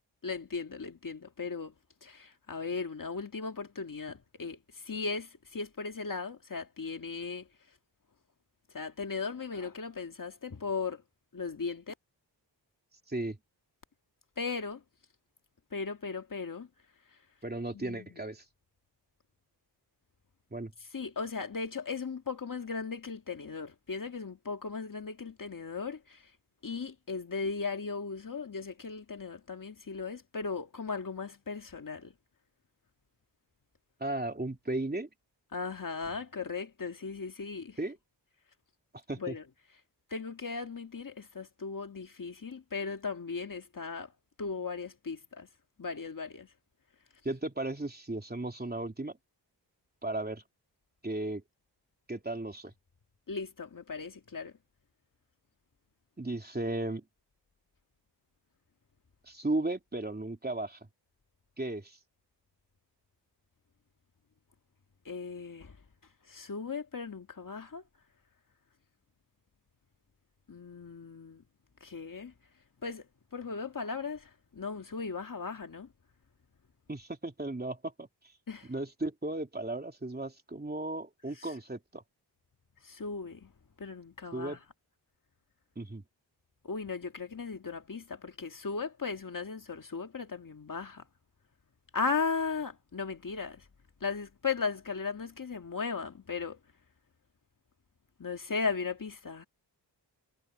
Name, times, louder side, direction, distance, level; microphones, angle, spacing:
voice 1, 0.2-1.8 2.0-7.5 8.7-11.0 11.3-11.9 14.4-14.8 15.7-16.7 17.7-18.2 20.9-26.3 26.6-32.1 35.5-37.8 39.2-39.5 40.1-44.1 44.4-45.5 45.8-46.5 53.3-54.5 65.1-65.8 66.3-67.8 70.5-71.4 71.8-72.3 72.8-73.1 73.3-75.9 78.5-78.7 81.4-81.5 82.8-83.5 83.8-84.6 86.6-91.0 91.9-93.7 94.0-96.6 98.2-99.4, left 4 dB, 45° left, 2.1 m, -37 dB
voice 2, 17.4-18.4 20.5-20.7 34.0-35.1 37.8-38.0 39.1-39.3 47.2-49.2 50.0-50.4 51.0-51.4 52.1-52.7 56.2-57.0 59.3-60.8 61.6-62.0 76.9-78.1 78.7-82.0 84.3-84.6 85.8-86.0, right 2 dB, 20° right, 3.2 m, -35 dB
wide cardioid pair, 75°, 43 cm